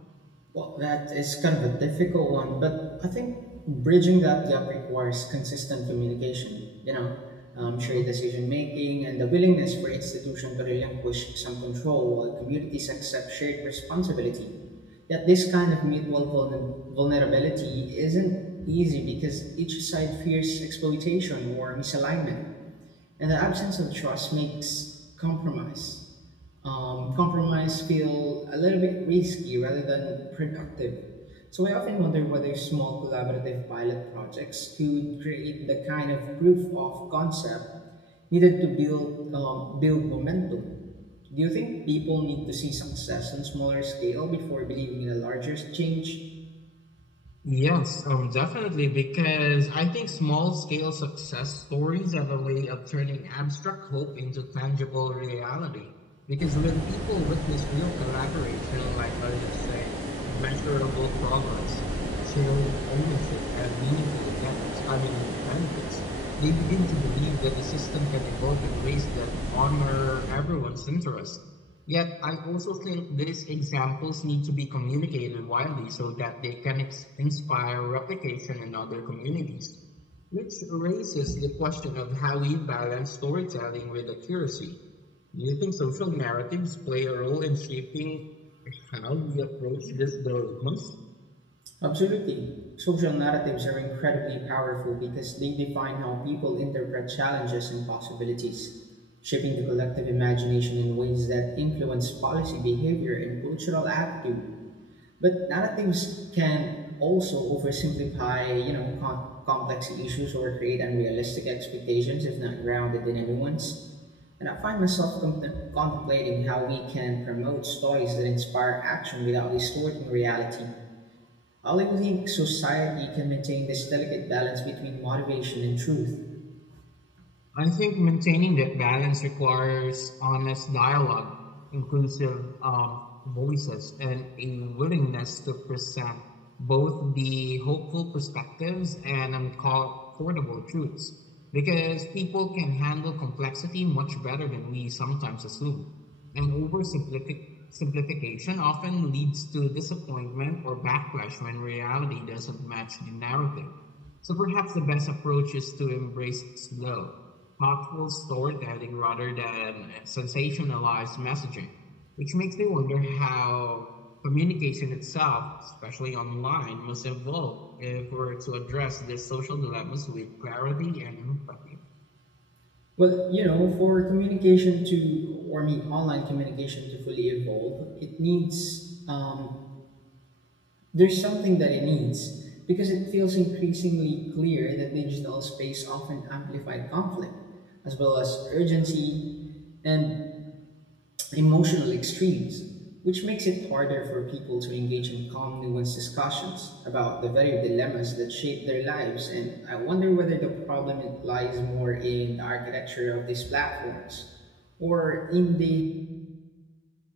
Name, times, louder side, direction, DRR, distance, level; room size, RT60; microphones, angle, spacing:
voice 1, 0.5-3.3 3.7-7.1 7.5-14.5 15.1-18.3 18.6-22.4 23.2-24.9 25.2-26.0 26.6-31.0 31.5-37.6 38.3-40.7 41.3-46.2 81.3-81.4 91.8-92.5 92.8-98.7 99.2-104.4 105.2-106.7 107.0-109.2 109.5-113.7 114.4-120.7 121.6-126.1 173.0-178.8 179.1-179.5 180.9-182.3 182.7-187.3 187.8-189.2 189.8-190.1 191.2-192.6 193.0-204.2 204.8-205.8, right 1 dB, 75° right, 5 dB, 1.1 m, -26 dB
voice 2, 7.6-8.1 27.0-27.2 47.4-55.9 56.3-59.9 60.3-61.8 62.2-66.0 66.4-71.4 71.9-79.7 80.3-84.7 85.3-88.2 88.7-90.9 127.5-131.3 131.7-133.0 133.2-136.2 136.6-139.9 140.2-141.1 141.5-145.8 146.3-147.4 147.7-153.7 154.2-157.1 157.6-161.7 162.2-163.9 164.2-171.8, left 3 dB, 45° left, 11 dB, 0.5 m, -28 dB
sound 1, 56.4-70.3, equal, 35° right, 3.0 m, -31 dB
18.0 x 9.6 x 2.9 m, 1.4 s
head